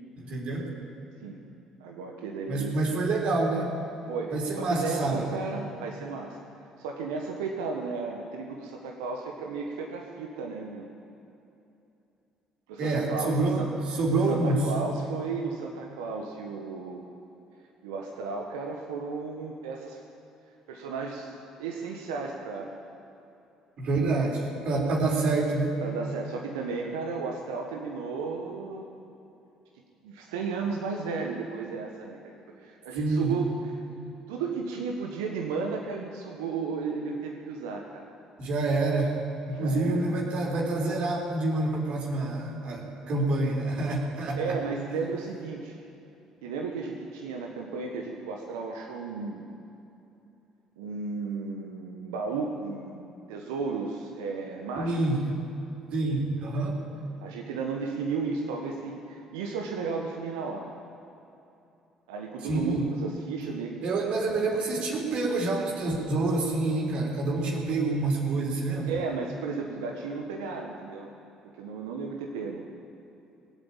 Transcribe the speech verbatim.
entendeu? Agora que Mas daí mas foi legal, né. Foi, Vai ser foi uma massa ideia sábado. bacana, vai ser massa. Só que nessa coitada, né, o trinco do Santa Claus foi pra meio que foi pra fita, né, daí. Para o Santa É, Claus o sobrou Santa o sobrou Santa alguns. Claus foi o Santa Claus e o e o Astral, cara, foram peças personagens essenciais pra Verdade, pra pra dar certo, né. pra dar certo. Só que também, cara, o Astral terminou acho que cem anos mais velho depois dessa, né, cara, que foi a gente sugou Sim. tudo que tinha podia de mana, cara, ele sugou ele ele teve que usar, cara. Já era. Já Inclusive o era. meu vai estar vai estar zerado de mana para a próxima a campanha. É, mas daí é o seguinte, que lembra que a gente tinha na campanha que a gente que o Astral achou um um baú com tesouros, eh, mágicos? Sim, sim, aham. A gente ainda não definiu isso, talvez tem isso eu acho legal definir na hora. Ali com todo mundo, com Sim. essas fichas daí Eu mas eu me lembro que vocês tinham pego já uns tesouros, assim, hein, cara. Cada um tinha pego algumas coisas, você lembra? É, mas, por exemplo, os gatinhos não pegaram, entendeu? Porque eu não não lembro de ter pego.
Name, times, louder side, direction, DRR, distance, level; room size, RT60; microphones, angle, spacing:
voice 1, 0.2-0.7 2.5-3.7 4.3-5.3 12.8-14.7 23.8-25.8 33.0-33.4 38.4-39.2 39.5-44.6 54.8-55.3 55.9-56.7 62.4-62.9 63.8-68.9, right 2 dB, 60° right, -1 dB, 3.9 m, -27 dB
voice 2, 1.8-2.8 4.1-6.4 6.8-10.9 12.7-13.7 14.1-17.0 17.8-20.0 20.7-22.8 24.1-24.2 25.8-28.9 30.0-33.5 33.9-34.0 34.3-38.1 39.5-40.1 44.4-45.8 46.4-49.5 50.8-55.0 57.2-60.7 62.1-63.8 68.8-71.1 71.4-72.6, right 4 dB, 80° right, 1 dB, 1.3 m, -34 dB
19.0 x 8.5 x 8.6 m, 2.8 s
hypercardioid pair, 55°, 2 cm